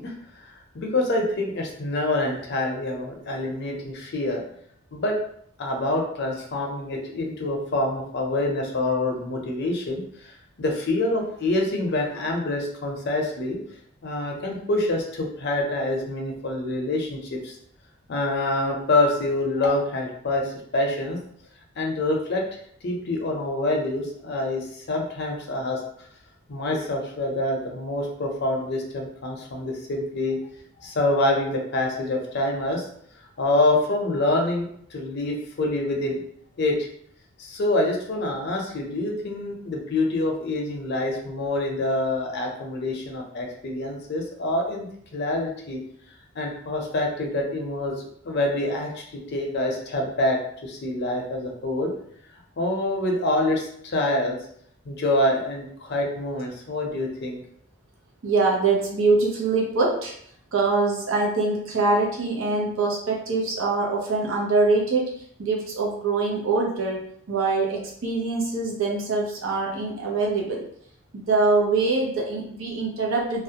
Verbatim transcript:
Because I think it's never entirely about eliminating fear, but about transforming it into a form of awareness or motivation. The fear of aging, when embraced consciously, uh, can push us to prioritize meaningful relationships, uh, pursue long-held pas- passions, and reflect deeply on our values. I sometimes ask myself whether the most profound wisdom comes from the simply surviving the passage of timers or from learning to live fully within it. So I just want to ask you, do you think the beauty of aging lies more in the accumulation of experiences or in the clarity and perspective that emerge when we actually take a step back to see life as a whole? Oh, with all its trials, joy, and quiet moments, what do you think? Yeah, that's beautifully put. Because I think clarity and perspectives are often underrated gifts of growing older, while experiences themselves are inavailable. The way the, we interrupt the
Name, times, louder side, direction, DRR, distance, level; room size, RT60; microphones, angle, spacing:
voice 1, 0.0-4.4 4.9-5.2 5.6-13.6 14.0-17.5 18.1-21.2 21.8-22.4 22.8-25.8 26.5-30.4 30.8-32.8 33.4-36.2 36.6-36.9 37.4-45.8 46.3-47.9 48.2-51.9 52.6-54.4 54.8-57.4, left 2 dB, 55° left, 1 dB, 0.6 m, -26 dB
voice 2, 58.2-60.1 60.5-70.7 71.1-73.4, right 3 dB, 70° right, -2 dB, 0.7 m, -24 dB
2.4 x 2.1 x 2.7 m, 0.65 s
head